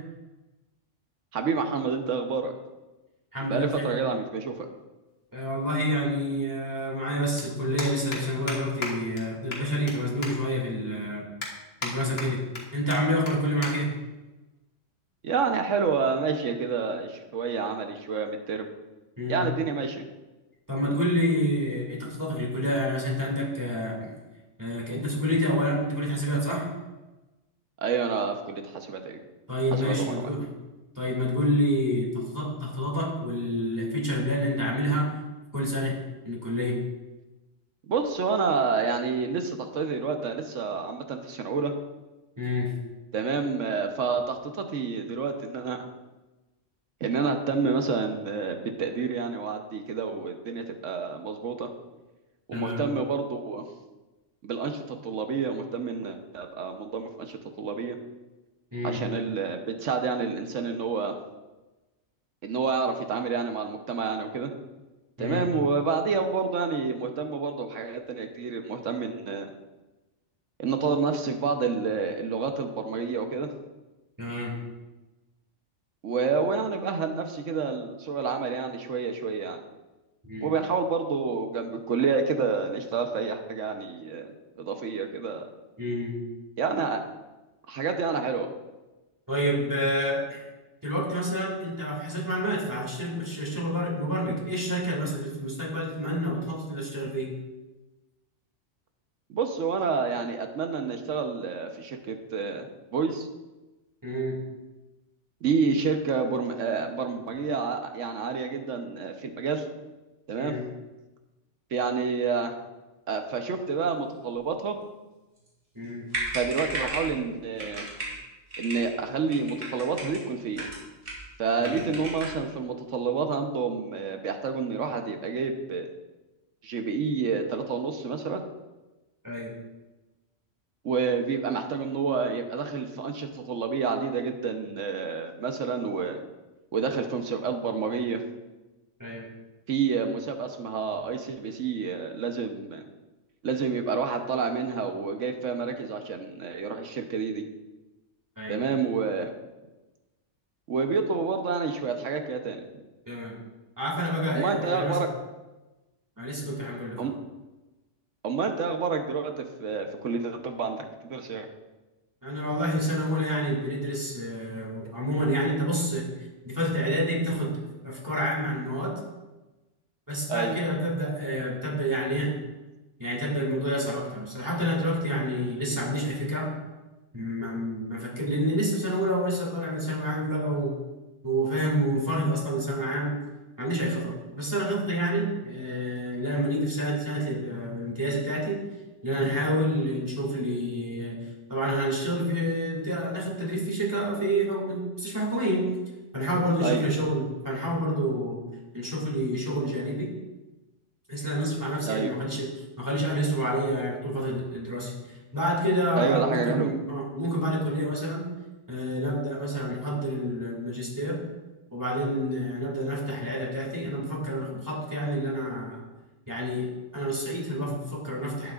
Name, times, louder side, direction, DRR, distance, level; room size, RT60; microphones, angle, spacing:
voice 1, 1.3-2.5 3.5-4.7 15.2-18.7 19.3-20.1 27.8-29.2 29.7-30.2 37.9-41.7 43.1-45.8 47.0-51.7 52.5-53.6 54.4-58.0 58.8-61.1 62.4-64.5 65.2-69.5 70.6-73.5 76.0-79.6 80.4-85.5 86.6-87.0 87.7-88.5 99.3-102.7 102.9-103.3 105.4-109.6 110.3-110.6 111.7-112.5 113.1-114.8 116.3-117.9 118.6-120.7 121.4-125.9 126.6-128.4 130.8-136.2 136.7-138.2 139.7-142.9 143.4-147.5 148.5-149.3 150.7-152.7 154.3-155.1 157.0-157.1 158.2-161.5 170.3-170.6 196.6-196.9 201.8-202.1 206.0-206.7, right 5 dB, 90° right, 6 dB, 1.2 m, -29 dB
voice 2, 3.3-4.0 5.3-11.3 11.8-12.4 12.7-13.9 19.2-19.5 20.7-24.1 24.6-26.7 29.5-30.5 31.0-35.1 35.5-36.0 36.2-36.8 42.4-42.7 52.5-52.8 58.7-59.0 65.2-65.5 74.2-74.5 80.2-80.5 85.8-86.2 89.3-90.5 90.8-97.3 104.0-104.4 110.3-110.6 115.7-116.1 121.6-121.9 129.2-129.5 139.0-139.3 148.4-148.6 153.1-153.4 153.8-155.0 156.2-157.1 162.2-166.1 166.4-169.0 170.1-172.3 173.0-176.5 177.1-180.8 181.2-183.2 183.6-188.6 189.0-195.6 196.1-198.4 198.7-200.1 201.1-202.5 202.8-208.2 208.7-211.2 211.7-215.8 216.3-218.5, equal, 15° right, -3 dB, 2.3 m, -28 dB
sound 1, 5.1-5.2 6.6-6.7 6.9-7.1 7.4-7.5 7.8-8.2 8.5-8.6 8.8-8.9 9.2-9.3 9.5-9.9 10.2-10.3 10.8-10.9 11.4-11.9 12.2-12.6 12.9-13.0 13.3-13.4 13.6-13.7 14.0-14.3 15.0-15.3, left 3 dB, 75° left, 1.8 m, -34 dB
sound 2, 115.8-115.9 116.1-117.2 117.6-118.2 118.5-118.9 119.3-120.2 120.5-121.3 121.6-122.4, right 2 dB, 60° right, 2.8 m, -34 dB
11.5 x 8.5 x 2.4 m, 1.1 s
omnidirectional pair, 1.2 m